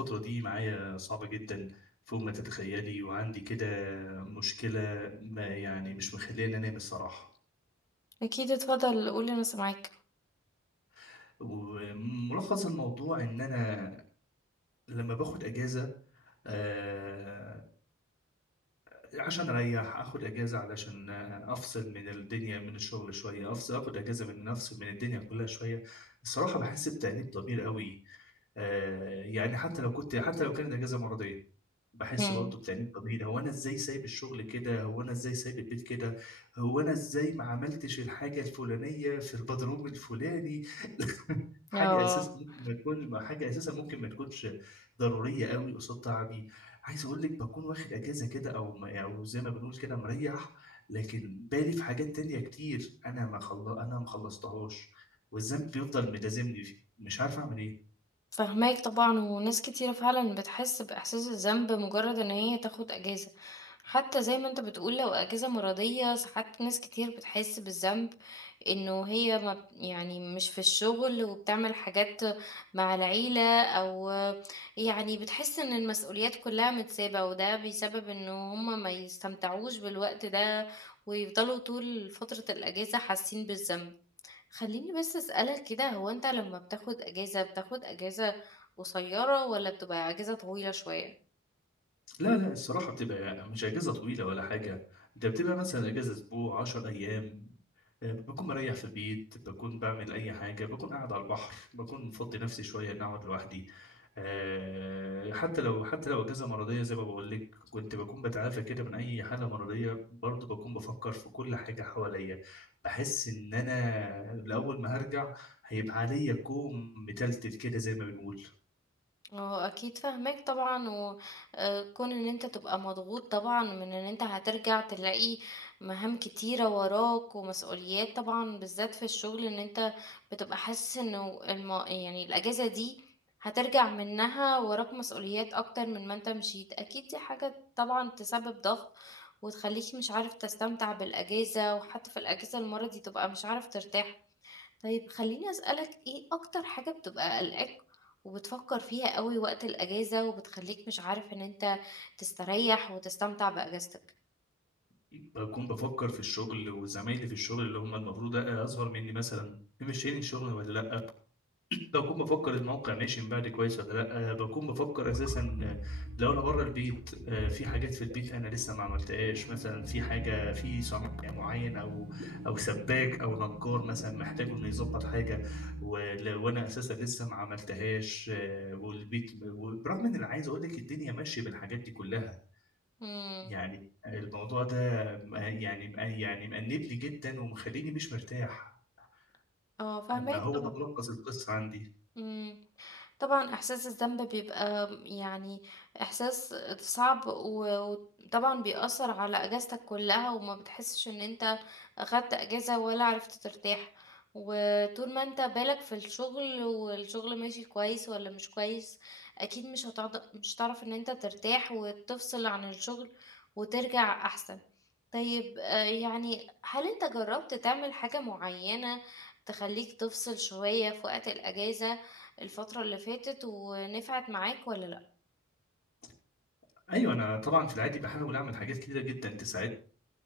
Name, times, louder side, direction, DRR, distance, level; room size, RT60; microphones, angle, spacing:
voice 1, 0.0-1.7 2.1-7.3 11.0-13.9 14.9-15.9 16.2-17.6 18.9-28.3 28.6-31.3 31.9-41.4 41.7-55.1 55.3-56.7 57.0-57.7 92.1-97.5 98.0-99.2 99.6-107.4 107.7-118.5 155.1-161.0 161.7-182.4 183.4-183.8 184.0-188.7 189.0-189.1 190.1-191.8 226.9-229.7, left 2 dB, 50° left, -3 dB, 2.7 m, -35 dB
voice 2, 8.3-9.7 32.2-32.5 41.7-42.3 58.3-83.9 84.2-91.1 119.3-132.9 133.4-137.5 137.8-144.1 144.4-146.2 146.5-147.7 148.2-153.9 183.0-183.5 189.8-190.7 192.2-198.0 198.3-214.6 215.1-225.0, left 1 dB, 15° left, 6 dB, 1.6 m, -33 dB
sound 1, 165.1-175.9, right 1 dB, 75° right, 4.7 m, -39 dB
17.0 x 12.5 x 3.7 m, 0.39 s
head